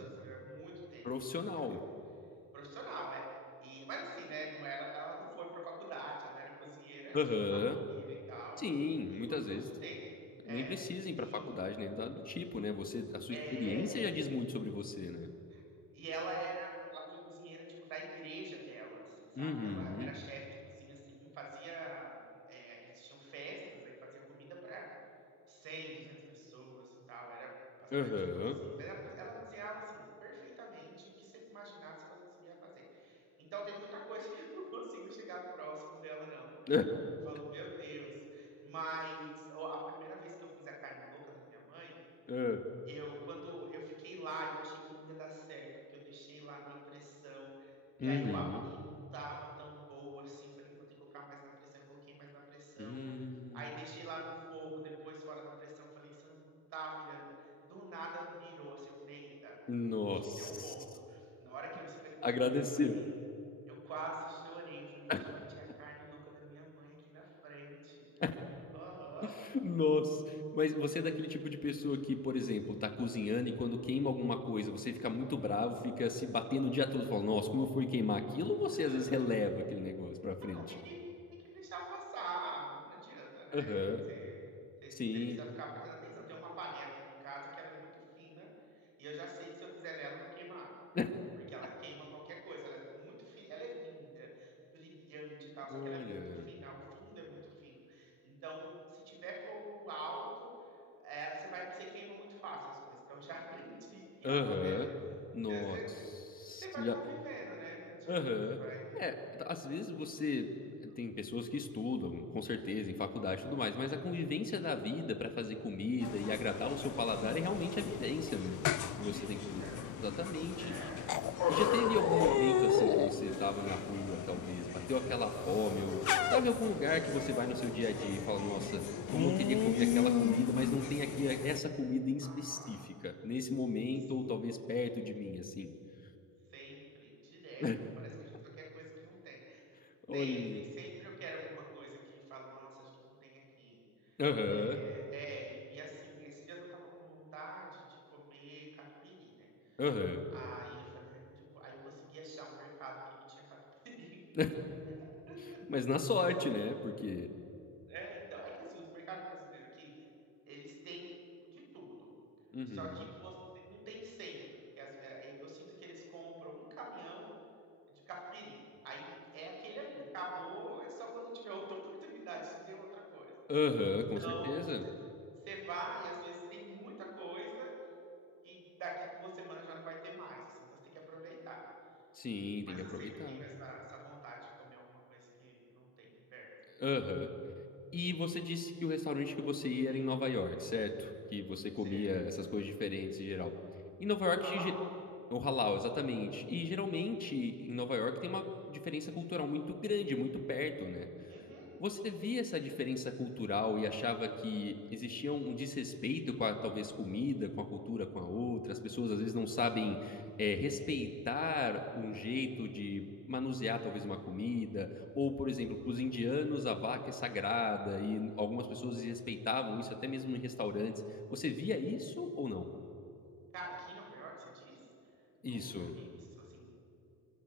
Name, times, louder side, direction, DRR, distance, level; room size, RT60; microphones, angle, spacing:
voice 1, 0.0-1.1 1.7-1.8 2.5-3.2 3.6-8.6 9.1-10.0 10.4-11.9 13.3-14.0 15.5-15.6 15.9-22.2 22.5-24.9 25.5-27.5 27.8-36.7 37.3-41.9 42.9-56.4 56.7-59.6 60.1-63.0 63.7-68.2 68.7-69.3 78.7-79.2 80.4-81.0 81.4-83.8 84.1-84.4 84.8-87.9 88.1-90.7 91.5-100.8 101.0-104.9 105.5-105.9 106.6-108.3 108.6-108.9 119.0-119.8 120.6-121.1 121.8-122.3 132.2-132.8 136.5-137.7 138.0-139.7 140.1-144.2 144.5-149.5 150.3-153.0 153.3-153.6 153.8-154.2 154.9-155.6 157.9-159.9 160.4-161.1 161.4-162.1 162.7-163.4 163.6-164.4 164.8-167.3 167.9-168.6 168.8-173.3 174.2-174.9 175.4-177.7 178.4-181.6 182.6-186.5 189.9-190.1 191.8-192.1 194.3-194.8 201.3-201.7 215.8-216.4 223.5-224.9 225.4-226.6, right 2 dB, 80° right, 1 dB, 7.8 m, -47 dB
voice 2, 1.0-1.8 7.1-7.8 8.6-9.7 10.4-15.3 19.3-20.1 27.9-28.6 36.7-36.8 42.3-42.6 48.0-48.6 52.8-53.6 59.7-60.7 62.2-63.0 65.1-65.2 68.2-68.3 69.4-80.6 83.5-84.0 84.9-85.4 90.9-91.1 95.7-96.4 104.2-104.9 105.3-105.8 106.3-107.0 108.1-108.6 108.9-110.5 110.8-118.6 119.0-119.6 120.0-120.7 121.5-126.0 126.3-128.8 129.1-135.7 137.6-137.8 140.1-140.6 144.2-144.8 149.8-150.3 154.3-154.5 155.7-157.3 162.5-163.0 173.5-174.8 182.1-183.5 186.8-187.3 187.9-193.5 194.0-194.7 195.3-201.1 201.8-220.9 221.3-222.7 225.4-225.9, left 4 dB, 25° left, 6 dB, 2.2 m, -35 dB
sound 1, 116.0-131.6, left 12 dB, 55° left, 0.9 m, -34 dB
27.5 x 25.0 x 8.3 m, 2.8 s
cardioid pair, 145°, 36 cm